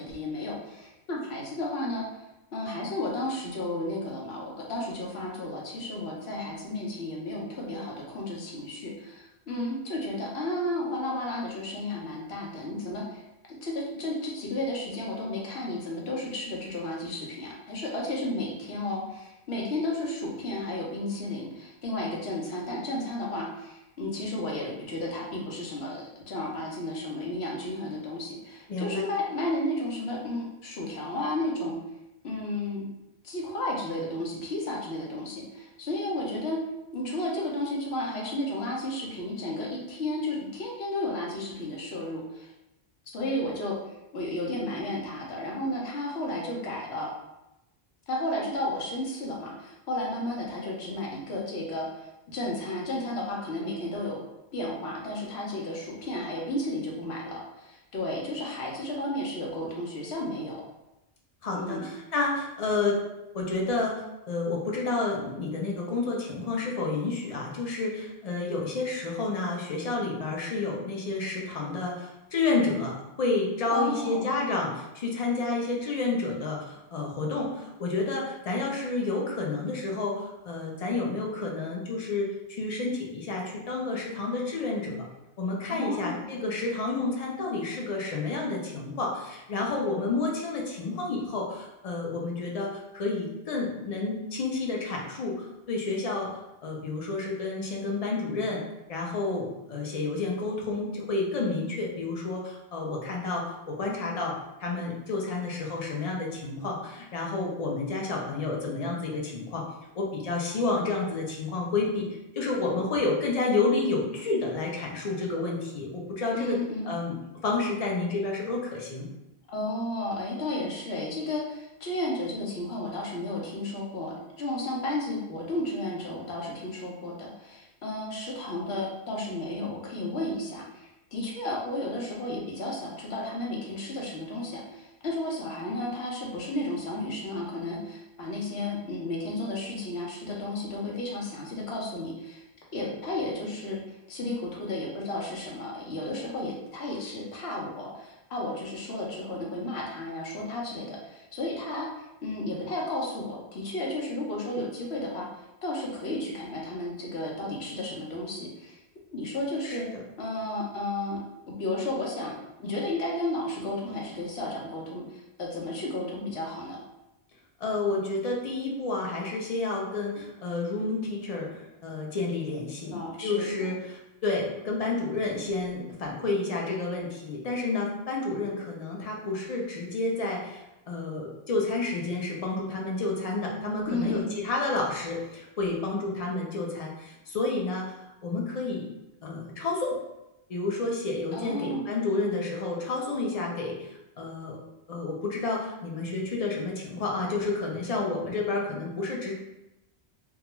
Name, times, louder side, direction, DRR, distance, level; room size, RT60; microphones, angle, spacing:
voice 1, 0.0-2.3 2.5-13.2 13.5-31.8 32.2-32.9 33.2-36.7 36.9-42.5 43.1-43.8 44.1-47.1 48.1-54.2 54.5-60.6 61.5-61.9 73.7-74.3 85.7-86.2 116.3-116.9 119.5-142.4 142.7-155.3 155.6-158.8 159.1-159.9 160.2-161.2 161.5-166.8 172.9-173.7 183.9-184.3 191.3-191.8, left 1 dB, 80° left, -2 dB, 0.9 m, -33 dB
voice 2, 28.7-29.1 61.4-63.1 63.3-85.1 85.4-96.3 96.6-98.6 98.9-109.6 109.9-112.1 112.3-116.6 116.8-119.1 159.6-159.9 167.6-172.9 173.2-188.9 189.2-190.0 190.5-194.6 194.9-199.3, left 3 dB, 50° left, -1 dB, 0.5 m, -30 dB
2.3 x 2.2 x 2.9 m, 0.93 s
omnidirectional pair, 1.1 m